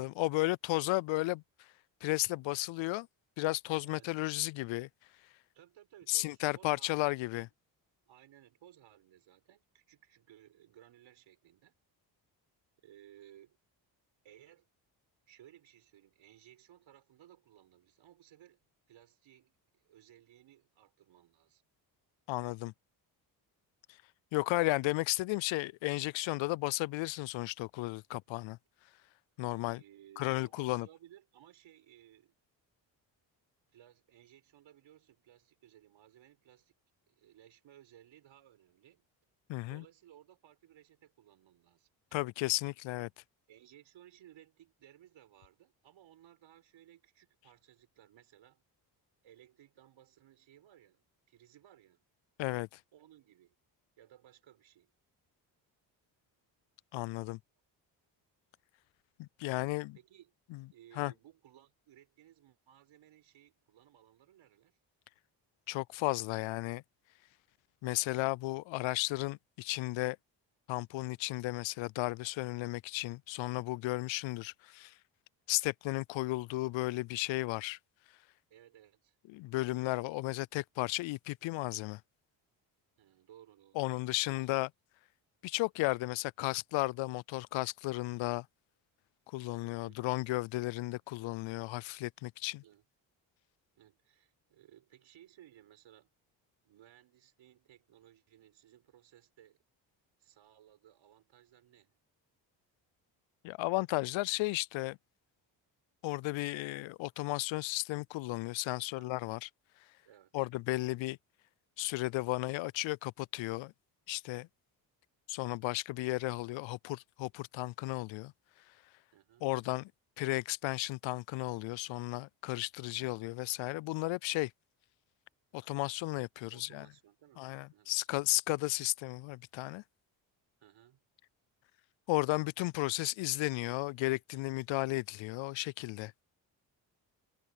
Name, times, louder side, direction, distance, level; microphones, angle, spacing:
voice 1, 0.0-1.4 2.0-3.1 3.4-4.9 6.1-7.5 22.3-22.7 24.3-28.6 29.4-29.8 30.2-30.9 39.5-39.8 42.1-43.1 52.4-52.7 56.9-57.4 59.2-60.0 60.5-60.6 61.0-61.1 65.7-66.8 67.8-70.2 70.7-74.9 75.5-77.8 79.3-82.0 83.8-84.7 85.4-88.4 89.3-92.6 103.4-105.0 106.0-109.5 110.3-111.2 111.8-113.7 114.1-114.5 115.3-118.3 119.4-119.9 120.2-124.5 125.5-126.9 127.4-129.8 132.1-136.1, left 20 dB, 75° left, 0.5 m, -34 dB
voice 2, 5.5-7.5 8.1-11.7 12.8-13.6 14.2-14.7 15.3-21.6 24.4-24.9 29.7-32.3 33.7-36.8 37.1-39.1 39.7-41.9 43.5-48.6 49.2-52.0 52.9-53.5 54.0-54.9 59.9-60.3 60.7-64.8 78.5-79.2 83.0-83.8 84.2-84.5 89.8-90.2 92.6-92.8 93.7-96.1 96.6-99.6 100.2-102.0 108.7-109.2 110.0-110.5 119.1-119.5 126.5-128.0 130.6-131.0, right 12 dB, 75° right, 5.8 m, -60 dB
supercardioid pair, 65°, 46 cm